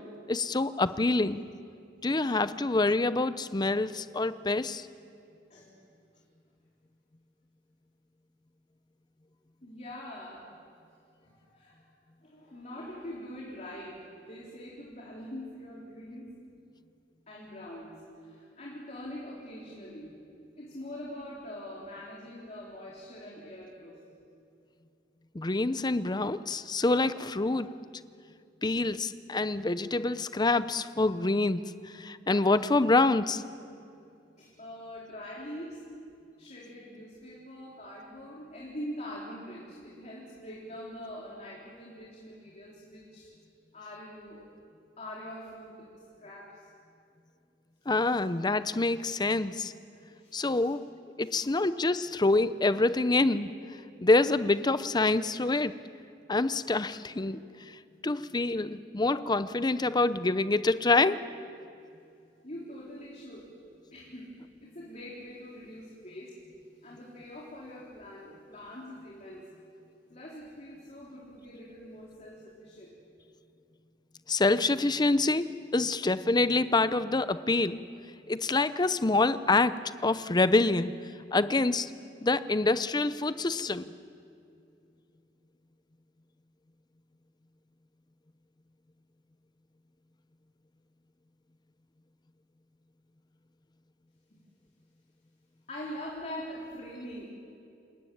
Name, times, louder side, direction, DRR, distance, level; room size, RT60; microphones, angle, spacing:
voice 1, 0.3-1.4 2.0-4.9 25.3-27.7 28.6-33.4 47.9-49.7 50.3-50.8 51.2-53.5 54.0-55.7 56.3-57.4 58.0-61.3 74.3-77.8 78.3-80.9 81.3-81.9 82.2-83.9, left 2 dB, 25° left, 13 dB, 0.7 m, -26 dB
voice 2, 5.5-5.9 9.6-10.6 11.2-11.9 12.2-16.3 17.3-20.1 20.6-24.0 34.4-35.8 36.4-43.3 43.7-44.5 45.0-46.7 47.8-48.2 50.2-50.8 51.2-51.6 62.4-63.5 63.9-66.3 66.8-69.5 70.1-72.9 94.3-94.4 95.7-97.3, left 1 dB, 40° left, -4 dB, 3.8 m, -44 dB
28.0 x 15.0 x 9.4 m, 2.5 s
head